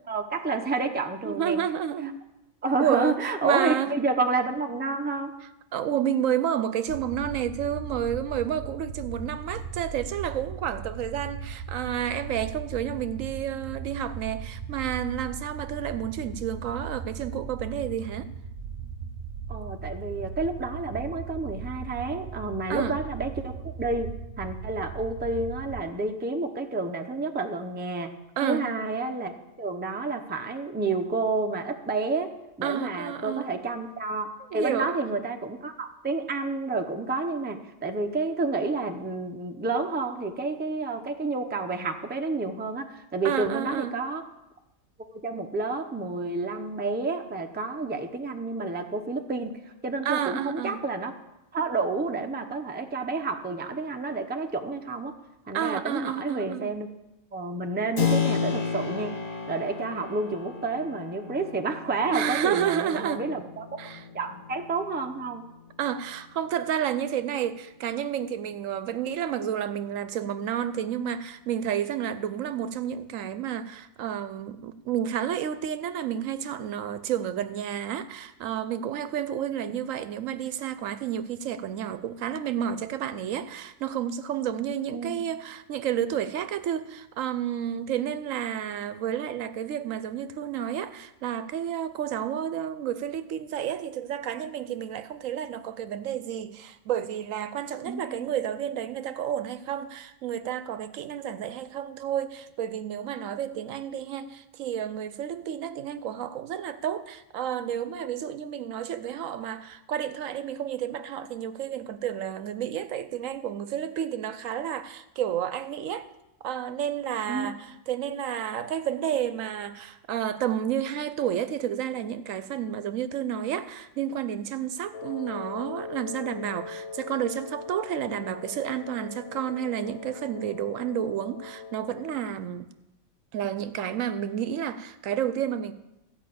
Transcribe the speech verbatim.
Ờ, cách làm sao để chọn trường đẹp? Ờ, Ủa ủa bây, mà bây giờ còn là bên mầm non không? ờ, ủa mình mới mở một cái trường mầm non này thôi, mới mới mở cũng được chừng một năm mắt, thế chắc là cũng khoảng tầm thời gian à, em bé công chúa nhà mình đi ờ, đi học nè. Mà làm sao mà Thư lại muốn chuyển trường, có ở cái trường cũ có vấn đề gì hả? Ờ, tại vì cái lúc đó là bé mới có mười hai tháng, ờ, mà lúc đó À, là bé chưa biết đi, thành ra là ưu tiên á, là đi kiếm một cái trường nào thứ nhất là gần nhà, thứ à, hai á, là cái trường đó là phải nhiều cô mà ít bé à, để mà à, cô có à, thể chăm cho. Thì bên đó hiểu. thì người ta cũng có học tiếng Anh rồi cũng có, nhưng mà tại vì cái Thư nghĩ là ừ, lớn hơn thì cái cái ờ, cái cái nhu cầu về học của bé nó nhiều hơn á, tại À, vì trường bên đó thì à, à. có cô cho một lớp mười lăm bé và có dạy tiếng Anh nhưng mà là cô Philippines, cho nên À, Thư cũng không à, chắc là nó có đủ để mà có thể cho bé học từ nhỏ tiếng Anh đó để có nói chuẩn hay không á. Thành à, ra là à, tính à, hỏi à, Huyền à. xem ờ, mình nên như thế nào để thật sự nha, là để cho học luôn trường quốc tế mà như Chris thì mắc quá rồi, có trường nào mà không biết là có chọn khác tốt hơn không? À, không, thật ra là như thế này, cá nhân mình thì mình ờ, vẫn nghĩ là mặc dù là mình làm trường mầm non, thế nhưng mà mình thấy rằng là đúng là một trong những cái mà ờ, mình khá là ưu tiên, đó là mình hay chọn ờ, trường ở gần nhà á. Ờ, mình cũng hay khuyên phụ huynh là như vậy, nếu mà đi xa quá thì nhiều khi trẻ còn nhỏ cũng khá là mệt mỏi cho các bạn ấy á. Nó không không giống như Ừ. những cái những cái lứa tuổi khác á Thư. Ờm, thế nên là với lại là cái việc mà giống như Thư nói á, là cái ờ, cô giáo ờ, người Philippines dạy á, thì thực ra cá nhân mình thì mình lại không thấy là nó có cái vấn đề gì, bởi vì là quan trọng nhất là cái người giáo viên đấy người ta có ổn hay không, người ta có cái kỹ năng giảng dạy hay không thôi. Bởi vì nếu mà nói về tiếng Anh đi ha, thì ờ, người Philippines á, tiếng Anh của họ cũng rất là tốt. Ờ, nếu mà ví dụ như mình nói chuyện với họ mà qua điện thoại đi, mình không nhìn thấy mặt họ thì nhiều khi mình còn tưởng là người Mỹ á, tại tiếng Anh của người Philippines thì nó khá là kiểu Anh Mỹ á. Ờ, nên Ừ. là thế nên là cái vấn đề mà ờ, tầm như hai tuổi ấy, thì thực ra là những cái phần mà giống như Thư nói á, liên quan đến chăm sóc, nó làm sao đảm bảo cho con được chăm sóc tốt, hay là đảm bảo cái sự an toàn cho con, hay là những cái phần về đồ ăn đồ uống, nó vẫn là là những cái mà mình nghĩ là cái đầu tiên mà mình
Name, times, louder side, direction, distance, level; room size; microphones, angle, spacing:
voice 1, 0.1-1.6 2.6-5.3 19.5-28.1 28.4-44.2 45.1-51.1 51.5-55.1 55.5-56.9 57.3-59.2 59.5-63.7 64.1-65.4 84.9-85.3 97.9-98.3 117.3-117.5, right 3 dB, 10° right, 0.5 m, -30 dB
voice 2, 1.2-2.2 2.8-3.9 5.7-18.3 22.7-23.0 28.4-28.6 32.6-33.5 34.5-34.9 43.2-43.9 50.0-50.8 55.5-56.7 62.1-63.2 63.8-64.1 65.8-116.1 116.4-132.7 133.3-135.7, right 9 dB, 75° right, 1.0 m, -30 dB
sound 1, 6.9-25.8, right 6 dB, 50° right, 1.0 m, -38 dB
Keyboard (musical), 58.0-66.5, left 6 dB, 40° left, 1.3 m, -33 dB
Wind instrument woodwind instrument, 124.9-132.2, left 4 dB, 70° left, 1.4 m, -40 dB
14.0 x 5.4 x 8.5 m
omnidirectional pair, 1.4 m